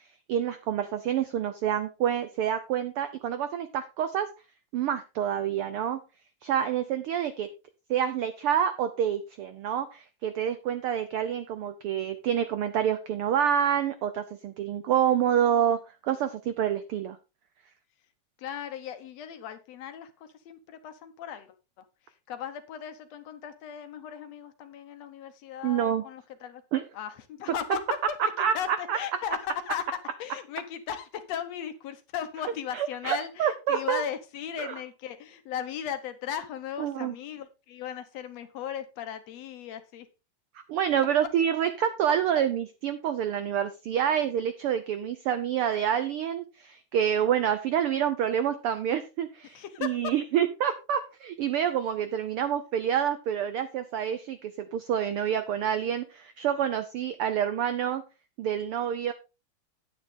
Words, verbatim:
Y en las conversaciones uno se, dan cue- se da cuenta, y cuando pasan estas cosas, más todavía, ¿no? Ya en el sentido de que t- seas la echada o te echen, ¿no? Que te des cuenta de que alguien como que tiene comentarios que no van, o te hace sentir incómodo, cosas así por el estilo. Claro, y, y yo digo, al final las cosas siempre pasan por algo. Capaz después de eso tú encontraste mejores amigos también en la universidad con No. los que tal vez... Ah, me quitaste, me quitaste todo mi discurso motivacional que iba a decir en el que la vida te trajo nuevos Ujú. amigos que iban a ser mejores para ti y así. Bueno, pero si rescato algo de mis tiempos en la universidad es el hecho de que me hice amiga de alguien que, bueno, al final hubieron problemas también y, y medio como que terminamos peleadas, pero gracias a ella y que se puso de novia con alguien, yo conocí al hermano del novio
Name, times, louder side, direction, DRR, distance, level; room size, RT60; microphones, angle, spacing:
voice 1, 0.3-4.3 4.7-6.0 6.4-7.5 7.9-17.2 25.6-26.0 26.7-26.8 28.4-29.0 32.7-34.0 34.6-34.7 36.8-37.1 40.7-58.0 58.4-59.1, right 9 dB, 80° right, 11 dB, 1.2 m, -27 dB
voice 2, 18.4-26.6 26.9-27.8 28.2-29.8 30.2-40.1 42.0-42.1 49.4-50.1, left 9 dB, 65° left, 9 dB, 2.0 m, -37 dB
9.6 x 9.4 x 3.7 m, 0.29 s
omnidirectional pair, 3.4 m